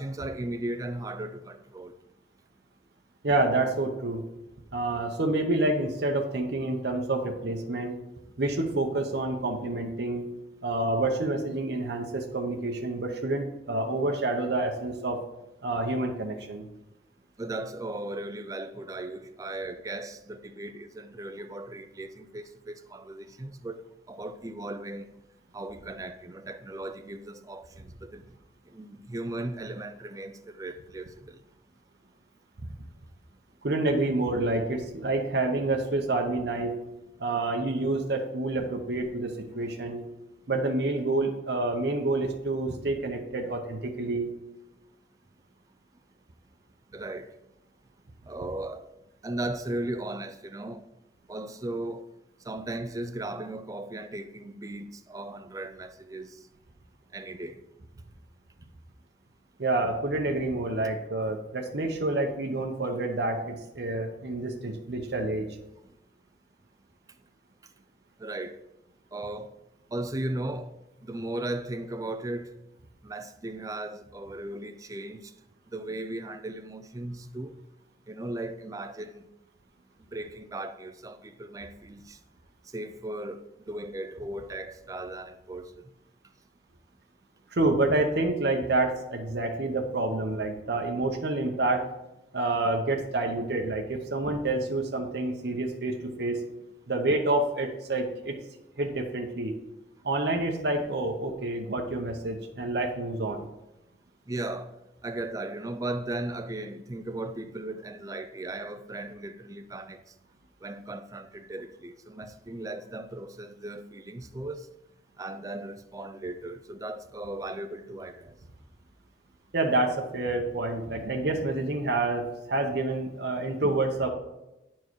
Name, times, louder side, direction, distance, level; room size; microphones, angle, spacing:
voice 1, 0.0-2.0 17.4-23.8 24.1-25.1 25.5-28.2 28.7-31.4 46.9-47.3 48.3-48.9 49.2-50.9 51.3-52.1 52.4-56.4 57.1-57.6 68.2-68.6 69.1-69.5 69.9-70.7 71.0-72.5 73.0-75.3 75.7-77.6 78.1-79.3 80.1-82.2 82.7-85.7 104.3-104.7 105.0-110.0 110.6-114.7 115.2-118.3, right 1 dB, 20° right, 0.4 m, -37 dB
voice 2, 3.2-4.2 4.7-8.0 8.4-10.3 10.6-15.2 15.6-16.6 33.6-36.8 37.2-40.0 40.5-44.3 59.6-65.5 87.5-91.8 92.3-96.4 96.9-98.3 98.8-99.5 100.0-103.4 119.5-124.1, right 2 dB, 65° right, 0.8 m, -28 dB
9.6 x 4.5 x 4.6 m
head